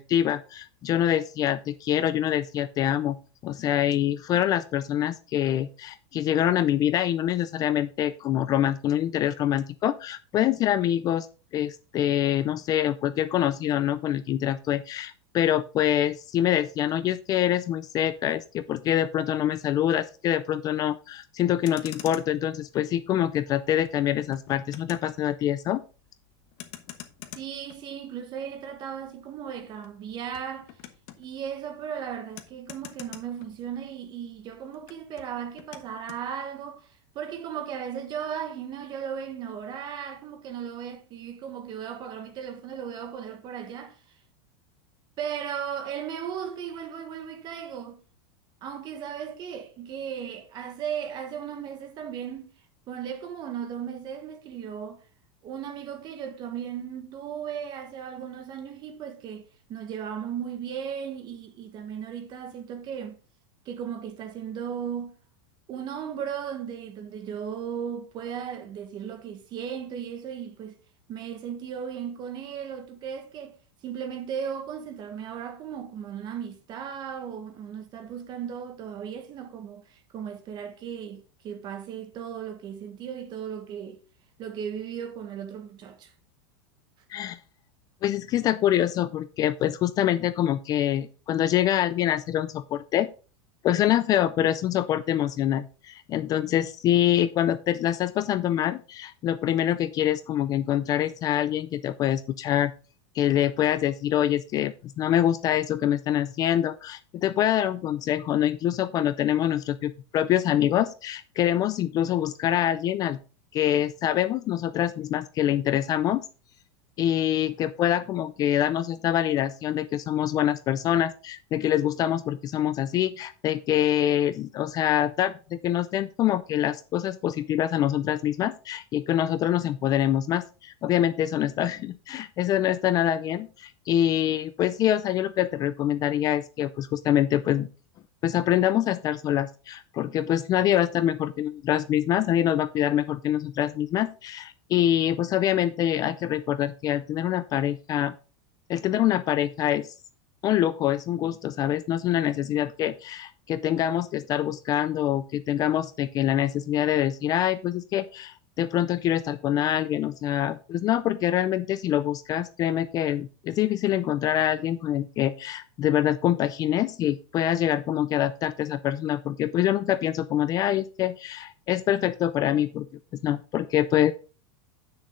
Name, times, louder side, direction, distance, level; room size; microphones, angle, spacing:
voice 1, 0.0-3.2 3.4-11.3 11.5-25.8 87.1-87.4 88.0-93.1 93.6-102.7 103.1-113.2 113.5-116.2 117.0-137.7 138.2-148.1 148.7-149.9 150.4-172.9 173.2-174.1, left 11 dB, 25° left, 0.4 m, -25 dB
Motor vehicle (road), 21.5-34.1 34.3-36.3, left 13 dB, 45° left, 1.2 m, -47 dB
voice 2, 27.4-30.7 31.2-44.0 45.2-48.0 48.6-52.5 52.9-55.0 55.4-63.1 63.6-65.2 65.7-70.8 71.1-73.6 73.8-84.0 84.4-86.1, right 8 dB, 30° right, 1.4 m, -36 dB
9.5 x 6.4 x 3.7 m
supercardioid pair, 150°, 14 cm